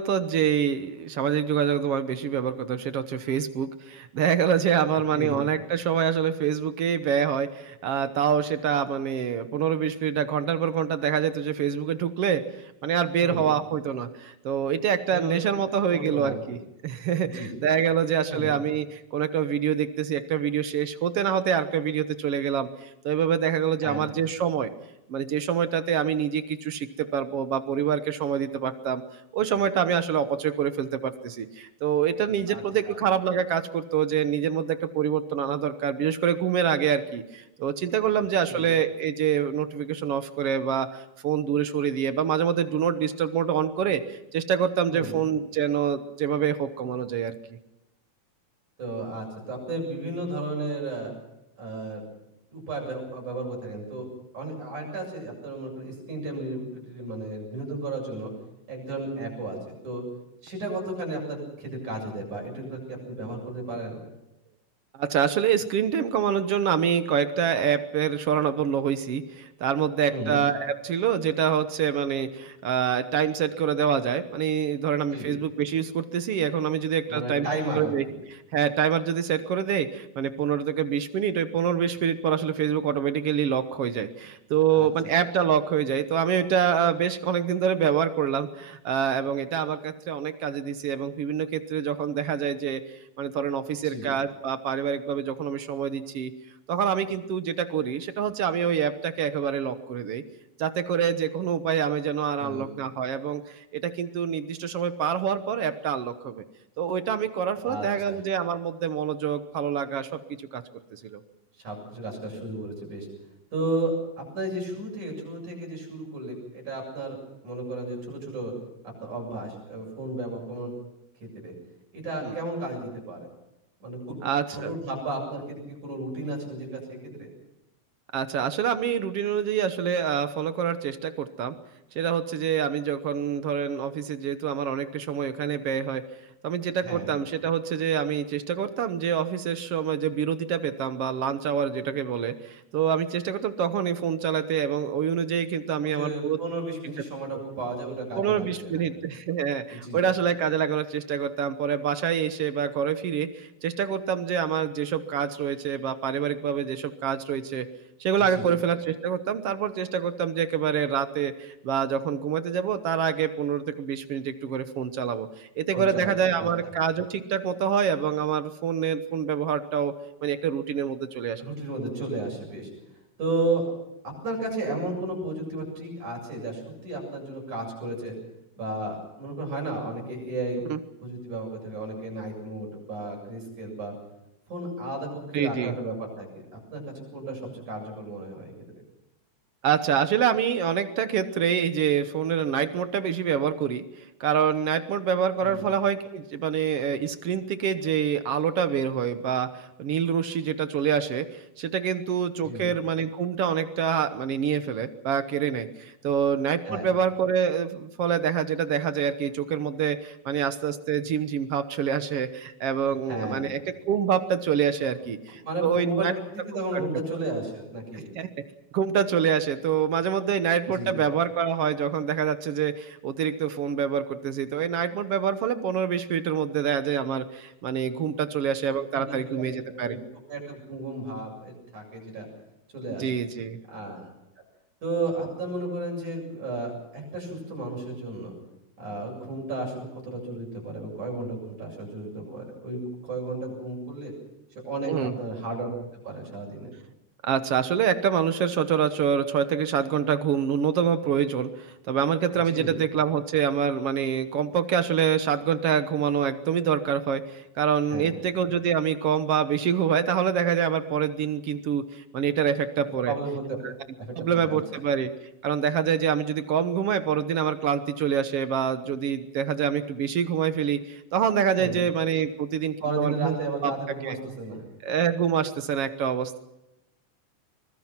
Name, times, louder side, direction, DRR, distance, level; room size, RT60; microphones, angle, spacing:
voice 1, 0.0-16.6 16.8-24.7 25.1-29.0 29.3-47.3 65.0-77.5 77.7-78.0 78.5-92.8 93.2-96.3 96.7-100.2 100.6-103.4 103.7-106.4 106.8-110.2 110.5-110.6 110.9-111.2 122.2-122.3 124.2-124.7 128.1-131.6 132.0-136.0 136.4-146.4 148.2-157.7 158.0-169.9 170.2-171.4 180.7-180.8 185.3-185.7 189.6-193.8 194.2-213.6 213.9-216.1 216.7-216.8 217.9-218.3 218.7-230.0 233.0-233.6 244.9-245.1 247.2-263.1 263.6-263.7 264.2-265.1 265.4-273.4 273.6-273.7 274.0-274.2 274.8-276.4, right 8 dB, 60° right, 11 dB, 1.8 m, -26 dB
voice 2, 15.9-16.6 17.2-17.5 18.3-18.5 23.8-24.1 32.5-33.0 38.5-38.7 44.9-45.2 48.8-51.1 51.6-52.0 52.5-54.1 54.3-58.3 58.7-60.0 60.4-63.9 70.1-70.4 75.1-75.3 77.1-78.2 84.7-85.1 93.8-94.1 102.4-102.7 107.6-108.2 111.6-113.1 113.5-117.2 117.4-118.5 119.0-120.7 121.4-121.5 121.9-123.3 123.8-124.2 124.5-127.3 136.8-137.1 145.8-148.8 149.7-150.0 158.2-158.5 165.7-166.7 171.4-172.7 173.2-173.6 174.0-178.1 178.6-180.6 181.0-183.9 184.5-188.5 195.4-195.7 202.4-202.7 206.7-206.9 213.1-213.5 215.0-215.1 215.4-218.1 220.7-220.9 228.9-229.4 229.7-230.0 230.3-232.3 232.7-233.1 233.7-234.0 234.8-238.3 238.8-244.1 244.7-246.7 252.3-252.7 257.9-258.1 263.1-263.4 264.0-264.8 271.6-271.8 272.8-274.6, right 2 dB, 75° right, 0 dB, 9.0 m, -33 dB
24.5 x 21.0 x 6.0 m, 0.90 s
omnidirectional pair, 3.5 m